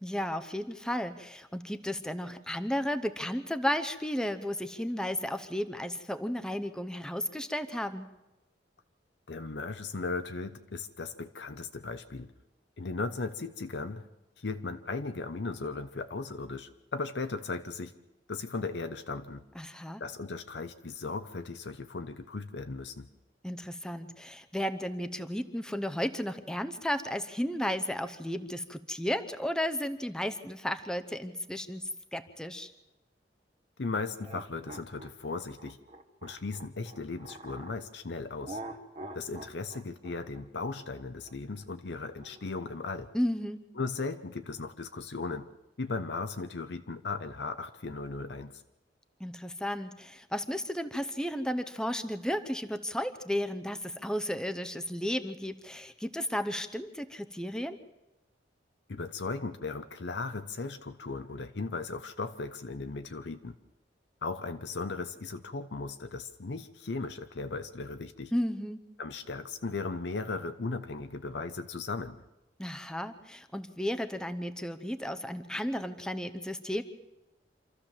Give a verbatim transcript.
Ja, auf jeden Fall. Und gibt es denn noch andere bekannte Beispiele, wo sich Hinweise auf Leben als Verunreinigung herausgestellt haben? Der Murchison Miracle ist das bekannteste Beispiel. In den neunzehnhundertsiebzigern hielt man einige Aminosäuren für außerirdisch, aber später zeigte sich, dass sie von der Erde stammten. Aha, Das unterstreicht, wie sorgfältig solche Funde geprüft werden müssen. interessant. Werden denn Meteoritenfunde heute noch ernsthaft als Hinweise auf Leben diskutiert oder sind die meisten Fachleute inzwischen skeptisch? Die meisten Fachleute sind heute vorsichtig und schließen echte Lebensspuren meist schnell aus. Das Interesse gilt eher den Bausteinen des Lebens und ihrer Entstehung im All. Mhm. Nur selten gibt es noch Diskussionen, wie beim Mars-Meteoriten A L H acht vier null null eins. Interessant. Was müsste denn passieren, damit Forschende wirklich überzeugt wären, dass es außerirdisches Leben gibt? Gibt es da bestimmte Kriterien? Überzeugend wären klare Zellstrukturen oder Hinweise auf Stoffwechsel in den Meteoriten. Auch ein besonderes Isotopenmuster, das nicht chemisch erklärbar ist, wäre wichtig. Mhm. Am stärksten wären mehrere unabhängige Beweise zusammen. Aha. Und wäre denn ein Meteorit aus einem anderen Planetensystem?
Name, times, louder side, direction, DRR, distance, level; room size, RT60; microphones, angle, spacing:
voice 1, 0.0-8.1 19.5-20.0 23.4-32.7 43.1-43.7 49.2-57.8 68.3-68.8 72.6-76.8, equal, 5° left, 8 dB, 0.8 m, -33 dB
voice 2, 9.3-12.3 12.8-14.0 14.4-17.9 18.3-19.4 20.0-23.1 33.8-35.8 36.2-38.6 39.1-43.1 43.8-45.5 45.8-48.6 58.9-63.5 64.2-68.3 69.0-72.2, left 3 dB, 70° left, 8 dB, 0.8 m, -37 dB
sound 1, 34.2-37.8 38.4-42.9, right 2 dB, 35° right, 1.5 m, -46 dB
26.5 x 13.5 x 7.4 m, 0.96 s
head